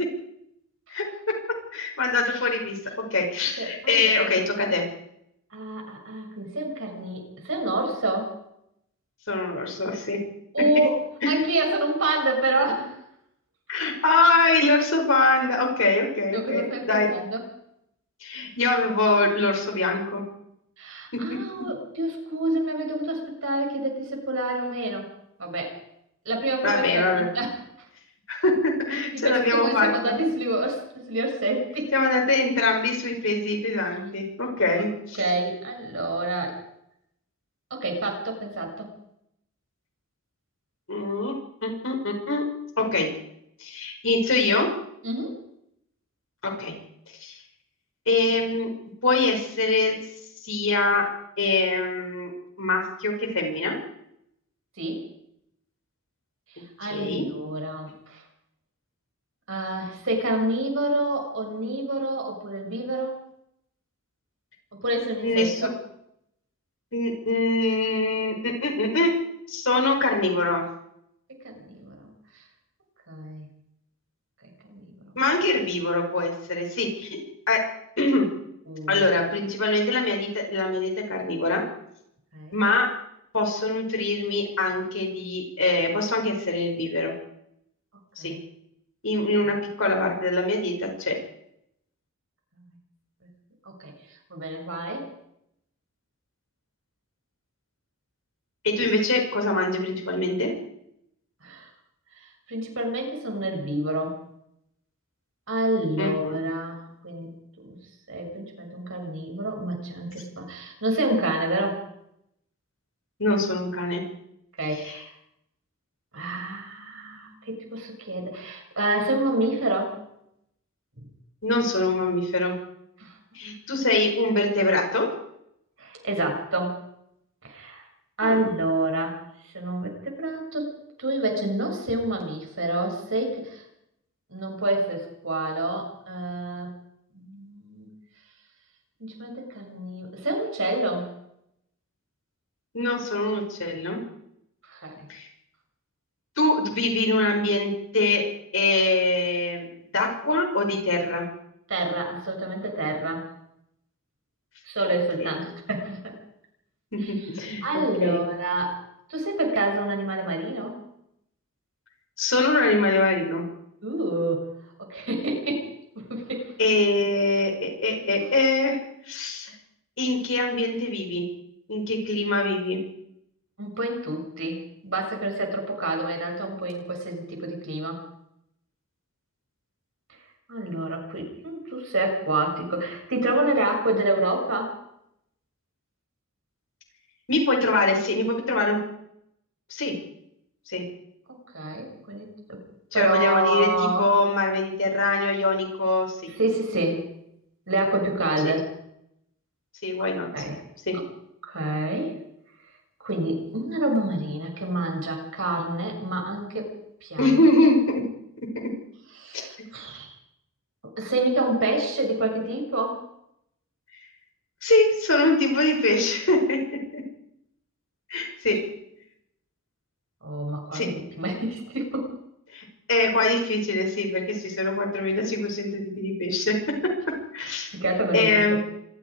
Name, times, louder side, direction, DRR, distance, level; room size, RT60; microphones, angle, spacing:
voice 1, 1.7-2.8 3.1-4.8 9.3-10.2 11.2-11.4 13.7-17.1 18.2-20.2 21.3-21.4 26.6-27.3 28.3-30.1 31.9-35.2 40.9-41.3 41.6-42.4 42.8-43.1 43.6-44.7 46.4-46.7 47.2-47.3 48.1-48.7 49.0-50.0 50.4-51.1 51.4-52.3 52.6-53.8 56.9-57.2 65.2-65.7 66.9-69.1 69.5-70.6 75.1-77.6 78.0-78.3 78.9-81.6 82.5-82.9 83.3-87.1 88.2-88.3 89.0-91.2 98.6-100.5 106.0-106.4 113.2-114.0 114.8-115.0 121.4-122.5 123.3-125.1 128.2-128.4 142.7-144.0 145.1-145.3 146.4-148.2 148.5-149.7 149.9-151.3 155.2-155.5 156.9-157.6 158.0-158.2 162.2-163.4 166.6-168.8 169.1-169.5 170.0-171.2 171.7-172.8 187.3-188.8 189.7-189.9 190.7-190.8 192.9-196.3 198.4-198.5 199.8-200.3 200.9-201.0 207.2-207.8 214.6-216.6 216.9-217.0 218.1-218.6 220.7-220.9 222.5-226.6 227.3-227.7 228.1-228.6, left 2 dB, 70° left, 2 dB, 6.6 m, -23 dB
voice 2, 3.6-4.4 5.5-8.3 10.5-11.0 11.3-12.9 16.3-17.4 20.8-25.1 25.4-25.7 26.3-27.5 29.2-31.9 35.1-36.6 37.7-38.9 45.0-45.4 54.8-55.0 56.8-58.2 59.5-63.1 64.8-65.7 71.4-72.1 73.1-73.4 74.7-75.1 78.7-79.0 82.3-82.6 88.2-88.4 92.5-92.7 93.7-93.9 94.3-95.1 98.7-98.8 101.4-101.7 102.5-104.2 105.5-107.3 107.6-107.8 108.1-111.8 114.6-115.0 116.1-120.0 123.0-123.2 125.8-126.8 127.4-127.8 128.2-129.2 129.4-130.7 131.0-133.6 134.3-136.7 137.1-137.9 139.0-141.1 144.7-145.1 151.7-153.3 154.7-156.2 157.0-157.1 157.6-158.8 159.1-160.8 163.8-164.5 164.8-165.7 166.0-166.5 167.9-168.2 173.6-178.0 180.5-184.7 191.5-192.6 192.9-194.0 196.3-197.0 197.7-198.6 200.3-200.6 200.9-201.0 201.4-202.2 203.0-206.7 207.0-207.4 209.2-210.2 211.0-213.0 220.2-222.1 227.4-228.6, right 2 dB, 70° right, 2 dB, 7.2 m, -28 dB
26.0 x 22.5 x 5.1 m, 0.75 s
head